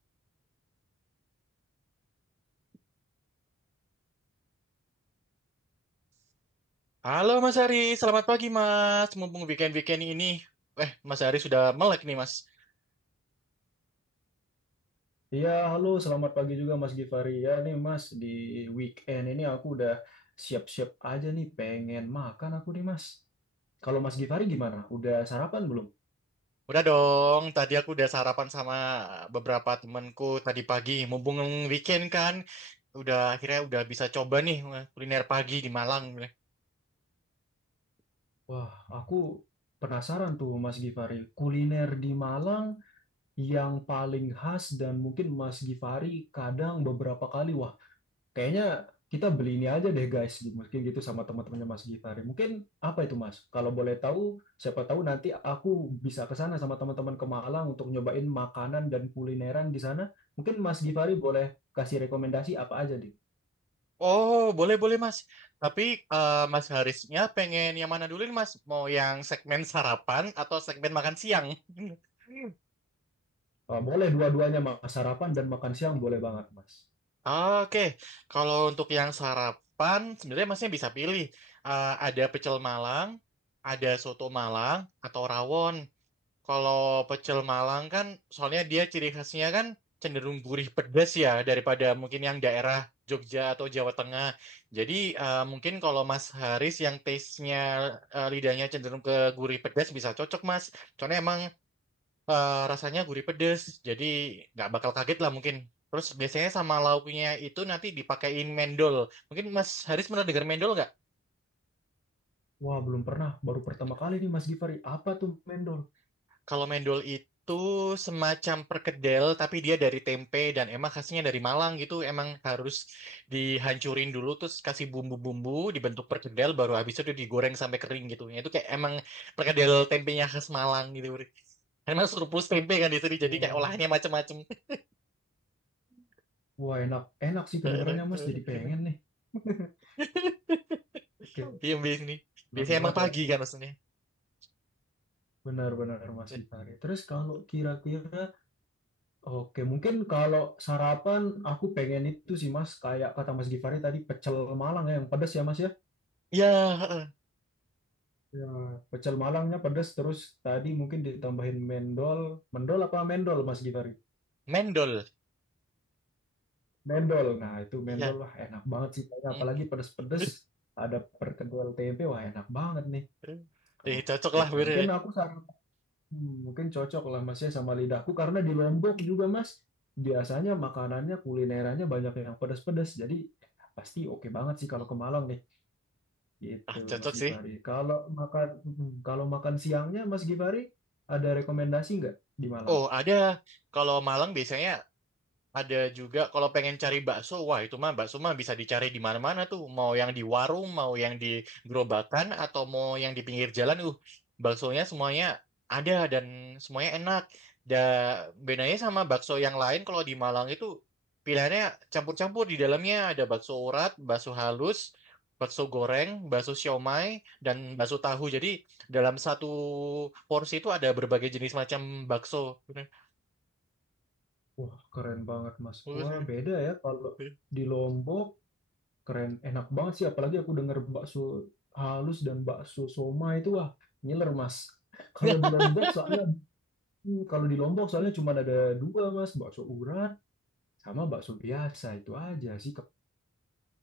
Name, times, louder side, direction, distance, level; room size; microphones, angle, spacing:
voice 1, 7.0-10.5 10.8-12.4 26.7-36.3 64.0-72.0 72.3-72.5 77.3-79.5 79.8-83.2 83.6-84.9 85.1-85.9 86.5-89.7 90.0-101.5 102.3-105.7 105.9-110.9 116.5-117.2 117.5-131.3 131.9-134.8 137.6-138.8 140.0-140.6 141.2-142.2 142.6-143.7 146.3-146.4 156.3-157.1 164.5-165.0 167.9-168.1 169.3-169.5 170.2-170.3 173.3-173.4 173.9-174.9 186.7-187.4 192.7-194.8 195.5-205.4 205.7-210.8 211.3-218.6 218.9-222.9 225.9-226.3 227.2-227.3 235.2-236.2 238.0-238.1, right 3 dB, 10° right, 0.5 m, -29 dB
voice 2, 15.3-23.2 23.8-25.9 38.5-39.4 39.8-42.8 43.4-47.7 48.3-48.9 49.1-60.1 60.4-63.1 73.7-76.8 112.6-115.8 133.2-133.7 136.6-139.0 139.4-140.0 141.3-141.6 142.5-143.1 145.4-148.3 149.2-155.7 158.3-163.9 166.8-170.4 170.8-173.0 173.8-174.0 174.4-175.4 176.1-179.5 180.0-183.3 183.8-185.4 186.4-190.7 191.1-192.8 224.6-227.1 227.5-228.3 229.1-231.5 231.7-233.7 234.0-236.4 237.0-240.2 240.8-242.8, left 1 dB, 35° left, 1.1 m, -31 dB
9.4 x 4.2 x 2.9 m
head